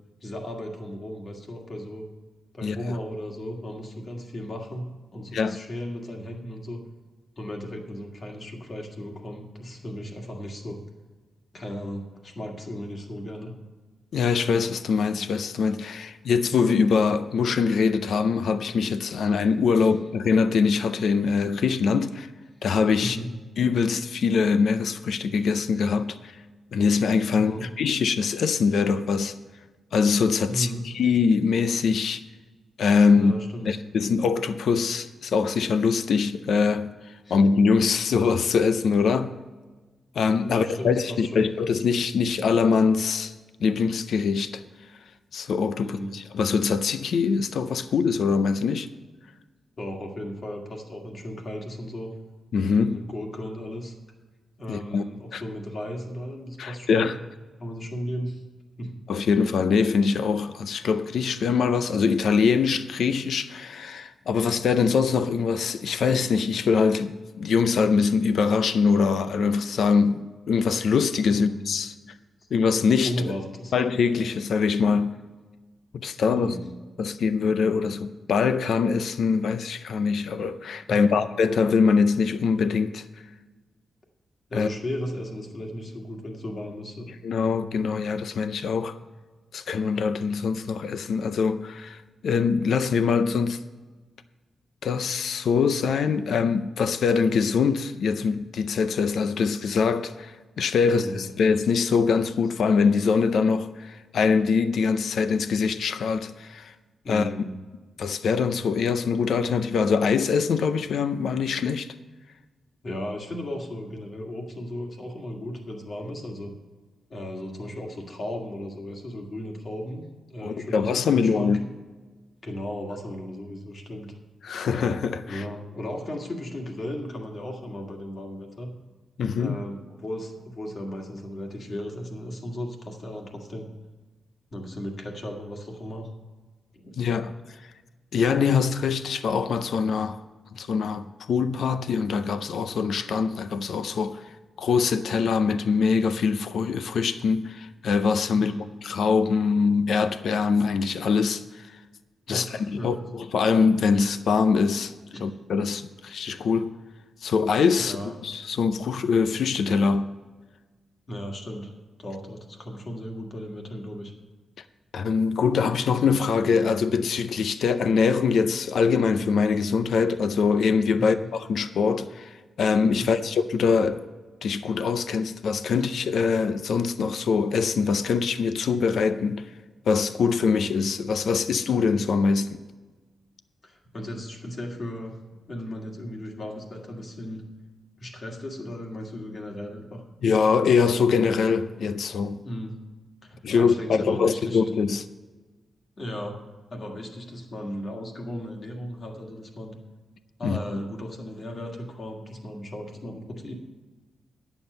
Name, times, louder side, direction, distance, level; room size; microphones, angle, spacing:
voice 1, 0.2-2.0 2.5-4.9 5.1-6.8 7.4-10.8 11.5-13.5 23.0-23.3 27.3-27.7 30.5-30.9 33.1-33.8 37.2-37.4 40.4-41.5 45.8-46.2 49.8-52.1 52.8-53.9 54.6-57.0 57.6-58.4 58.8-58.9 71.3-71.7 72.4-72.5 73.0-73.7 76.3-76.6 80.9-81.2 84.5-87.1 100.8-101.2 107.0-107.5 112.8-116.5 117.1-121.5 122.4-124.1 125.2-128.7 129.4-133.7 134.5-136.1 136.7-137.0 148.3-148.7 152.3-153.0 155.1-155.2 157.8-158.2 161.1-161.7 162.0-164.1 171.0-171.2 173.0-173.2 183.6-185.2 185.5-187.4 188.0-190.1 192.4-192.8 193.2-194.7 196.0-196.4 196.7-199.7 200.4-203.5, equal, 35° left, 1.7 m, -35 dB
voice 2, 2.6-2.9 5.3-5.6 14.1-22.3 22.6-23.2 23.6-26.4 26.7-29.3 29.9-32.2 32.8-33.3 33.7-36.9 37.3-39.3 40.1-43.3 43.6-44.6 45.3-48.9 52.5-53.0 54.7-55.0 55.3-55.4 56.6-57.1 59.1-71.9 72.5-73.1 73.7-75.2 75.9-76.6 77.0-83.0 84.5-84.7 87.2-89.0 89.5-93.6 94.8-106.7 107.1-107.3 108.0-111.9 120.4-121.6 124.4-125.4 129.2-129.6 137.0-137.3 138.1-140.2 140.5-144.2 144.6-148.5 148.8-151.4 152.3-154.9 155.2-156.7 157.2-160.1 164.9-174.0 174.4-179.5 179.9-182.6 190.2-192.4 193.4-195.0 200.4-200.6, left 5 dB, 70° left, 0.5 m, -23 dB
10.5 x 7.2 x 6.6 m
wide cardioid pair, 155°, 0 cm